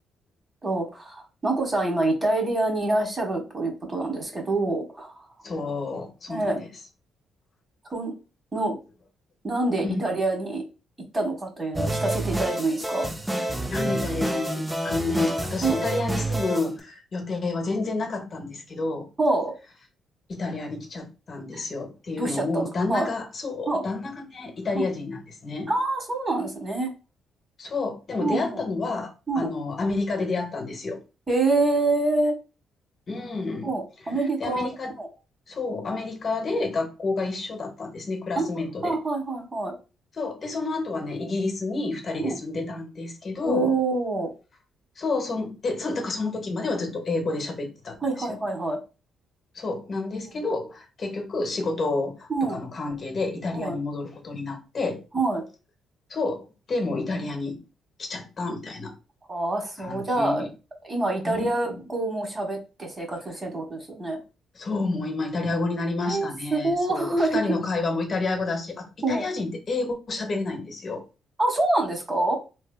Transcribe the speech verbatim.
と、マコさん、今、イタリアにいらっしゃるということなんですけど、そう、そうなんでね、す。その、なんでイタうん。リアに行ったのかというのを聞かせていただいてもいいですか？なんでイタリアに、あのね、私イタリアに住む予定は全然なかったんですけど、はあ、イタリアに来ちゃったんですよ。っていどうしちうのも、ゃったんですか？旦那はが、い。そう、は旦那がね、イタあ、うん。リア人なんですね。ああ、そうなんですね。そう、でも出会ったのうん、は、うん。あの、アメリカで出会ったんですよ。へえ、うん。もう、アメリで、カ、アメリカ、もそう、アメリカで学校が一緒だったんですね、クラあ、スメートで。はいはいはいはい。そう、で、その後はね、イギリスに二人でうん。住んでたんですけおど、お、そう、そんで、そだからその時まではずっと英語で喋ってたんはいはいですよ。はいはい。そうなんですけど、結局仕事とかのうん、関係でイタリアにはい、戻ることになって、はい。そう、でもうイタリアに来ちゃったみたいなああ、そう、感じゃあ、に。今、イうタリアん、語も喋って生活してるってことですよね。そう、もう今イタリア語になりましえー、すたね。そう、ご二人のい。会話もイタリア語だし、あとイタリアうん。人って英語喋れないんですよ。あ、そうなんですか？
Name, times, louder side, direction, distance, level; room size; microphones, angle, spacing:
voice 1, 0.6-5.1 6.3-6.6 7.9-8.1 8.5-8.8 9.4-10.6 11.1-13.1 15.6-15.8 19.2-19.5 21.5-21.6 22.1-23.1 23.7-23.8 24.7-24.9 25.7-26.9 28.2-28.6 29.3-29.5 31.3-32.4 33.6-34.7 35.0-35.1 38.3-38.5 38.8-39.7 42.2-42.4 43.4-44.3 48.0-48.8 52.3-52.6 53.5-53.8 55.1-55.5 59.3-60.4 60.9-64.2 66.1-67.4 69.0-69.2 71.4-72.4, right 2 dB, 30° right, 1.1 m, -26 dB
voice 2, 5.4-6.7 9.8-10.1 13.7-19.1 20.3-25.7 27.6-31.0 33.1-33.7 34.1-34.9 35.5-39.0 40.1-43.7 45.0-48.3 49.5-55.0 56.1-57.6 58.0-58.9 59.8-60.5 61.2-61.8 64.5-71.0, left 3 dB, 45° left, 0.8 m, -30 dB
sound 1, 11.7-16.8, right 1 dB, 10° right, 0.4 m, -28 dB
3.2 x 2.8 x 2.2 m
cardioid pair, 90°, 0 cm